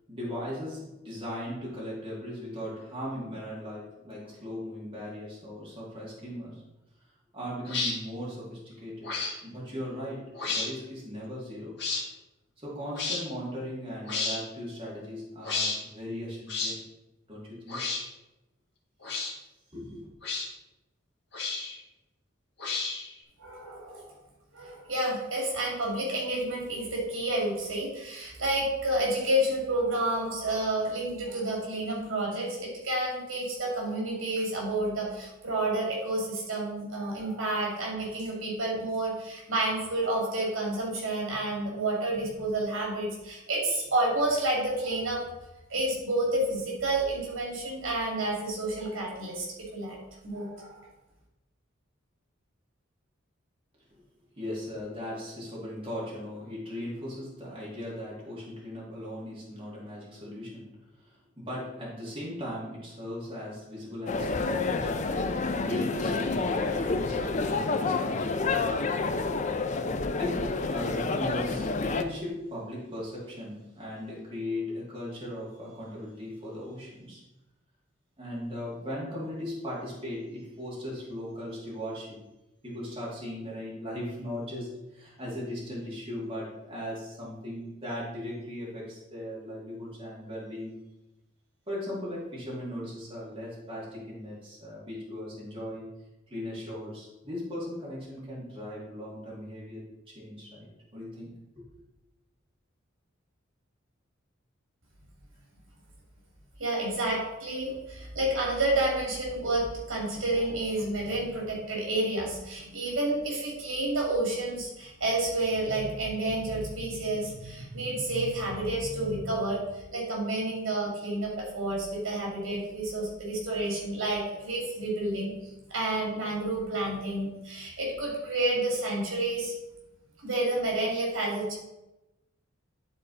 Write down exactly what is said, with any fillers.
Devices designed to collect debris without harming marine life, like slow moving barriers or surprise skimmers, are becoming more sophisticated. But you're right, the risk is never zero. So, constant monitoring and adaptive strategies are very essential, don't you think? Yeah, yes, and public engagement is the key, I would say. Like uh, educational programs uh, linked to the cleanup projects, it can teach the communities about the broader ecosystem uh, impact and making uh, people more mindful of their consumption and water disposal habits. It's almost like the cleanup is both a physical intervention and as a social catalyst. It will act both. Yes, uh, that's a sobering thought, you know. It reinforces the idea that ocean cleanup alone is not a magic solution. But at the same time, it serves as visible and symbolic evidence of real positive change. We can shift public perception and create a culture of accountability for the oceans. And uh, when communities participate, it fosters local stewardship. People start seeing marine life not just as a distant issue, but as something that directly affects their livelihoods and well-being. For example, like fishermen notices uh, less plastic in nets, uh, beachgoers enjoy cleaner shores. This personal connection can drive long-term behavior change, right? What do you think? Yeah, exactly. Like another dimension worth considering is marine protected areas. Even if we clean the oceans elsewhere, like endangered species need safe habitats to recover, like combining the cleanup efforts with the habitat resource restoration, like reef rebuilding and mangrove planting. It could create the sanctuaries where the marine life has a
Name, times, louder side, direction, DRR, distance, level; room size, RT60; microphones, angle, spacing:
voice 1, 0.1-6.6 7.3-9.1 9.4-11.8 12.6-16.8 17.3-17.8 19.1-19.2 19.7-20.0 53.9-54.1 54.3-60.7 60.9-65.1 65.5-68.6 70.2-77.2 78.2-82.2 82.6-90.7 91.7-95.9 96.3-101.7, left 1 dB, 25° right, -7 dB, 2.5 m, -38 dB
sound 1, 7.7-7.9 9.0-9.3 10.3-10.7 11.8-12.0 12.9-13.2 14.1-14.4 15.4-15.8 16.5-16.7 17.7-18.0 19.0-19.3 20.2-20.5 21.3-21.8 22.6-23.1, left 4 dB, 55° left, 2.2 m, -31 dB
voice 2, 23.4-24.1 24.5-45.2 45.7-50.0 50.2-50.9 106.6-119.6 119.9-125.3 125.7-129.5 130.2-131.6, right 1 dB, 80° right, -2 dB, 2.5 m, -30 dB
sound 2, 64.1-72.0, left 3 dB, 35° left, 0.4 m, -29 dB
11.5 x 4.0 x 4.1 m, 0.98 s
head